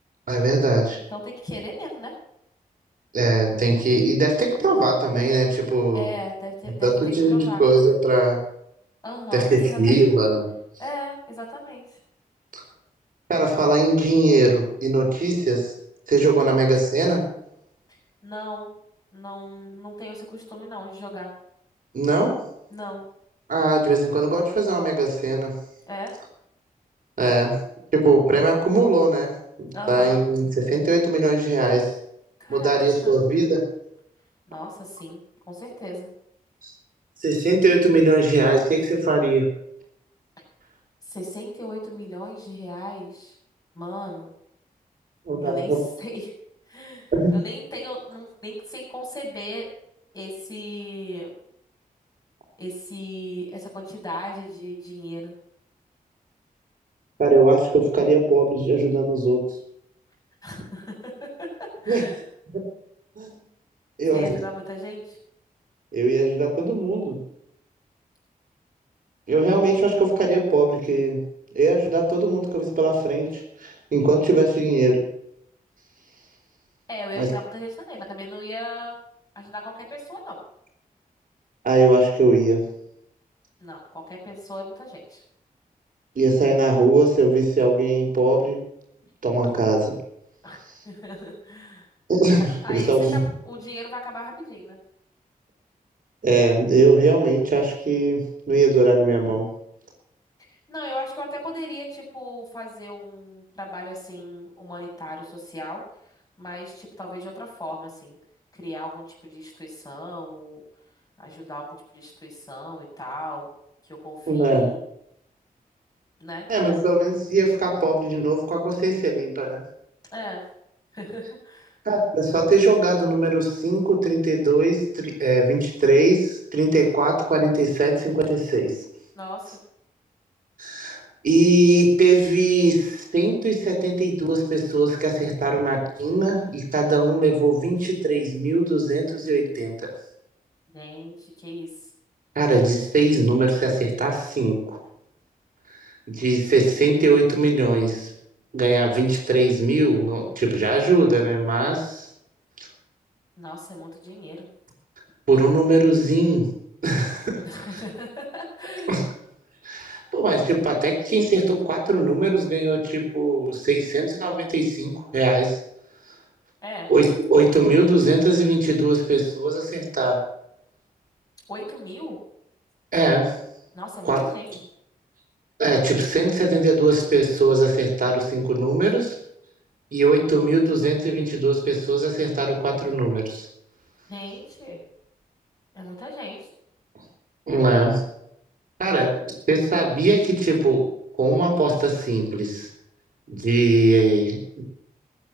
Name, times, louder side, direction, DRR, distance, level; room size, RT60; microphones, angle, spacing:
voice 1, 0.3-1.0 3.1-6.1 6.8-8.4 9.3-10.5 12.5-12.6 13.3-15.7 16.1-17.3 21.9-22.5 23.5-25.6 27.2-27.6 27.9-32.0 32.5-33.6 36.6-36.7 37.2-39.5 45.3-45.8 47.1-47.3 57.2-59.4 61.9-62.0 63.2-63.4 64.0-64.4 65.9-67.2 69.3-71.2 71.5-75.0 77.2-77.3 81.6-82.7 86.2-88.6 89.2-89.9 92.1-93.2 96.2-99.5 114.3-114.7 116.5-119.6 121.8-128.8 130.6-139.9 142.3-144.8 145.8-148.1 148.5-152.1 152.6-152.7 155.3-156.5 156.8-157.8 158.9-159.0 159.6-165.6 166.9-170.2 172.9-173.4 174.0-174.2 175.6-179.1 179.9-183.5 187.5-188.0 188.8-190.9 191.2-192.7 193.3-194.6, right 2 dB, 65° right, 1 dB, 4.4 m, -20 dB
voice 2, 1.1-2.1 5.9-7.6 9.0-9.9 10.8-12.0 16.3-16.6 17.9-18.7 19.1-21.3 22.7-23.0 25.9-26.1 29.7-30.2 32.4-33.1 34.5-35.2 35.5-36.1 41.0-43.4 43.8-44.3 45.4-46.3 46.7-49.7 50.1-51.3 52.6-55.3 60.4-62.2 64.1-65.2 76.9-79.0 79.4-80.4 83.6-85.2 90.4-90.6 90.8-91.9 92.4-94.8 100.7-105.8 106.4-108.2 108.5-110.6 111.2-111.7 111.9-113.5 113.8-114.8 116.2-116.5 120.1-120.4 120.9-121.8 129.1-129.5 140.7-141.9 153.4-154.5 157.4-159.0 166.6-166.9 171.5-172.2 173.7-174.5 184.1-184.8 185.7-186.5, left 1 dB, 25° left, -2 dB, 7.3 m, -36 dB
14.5 x 9.6 x 7.8 m, 0.73 s
wide cardioid pair, 90°, 15 cm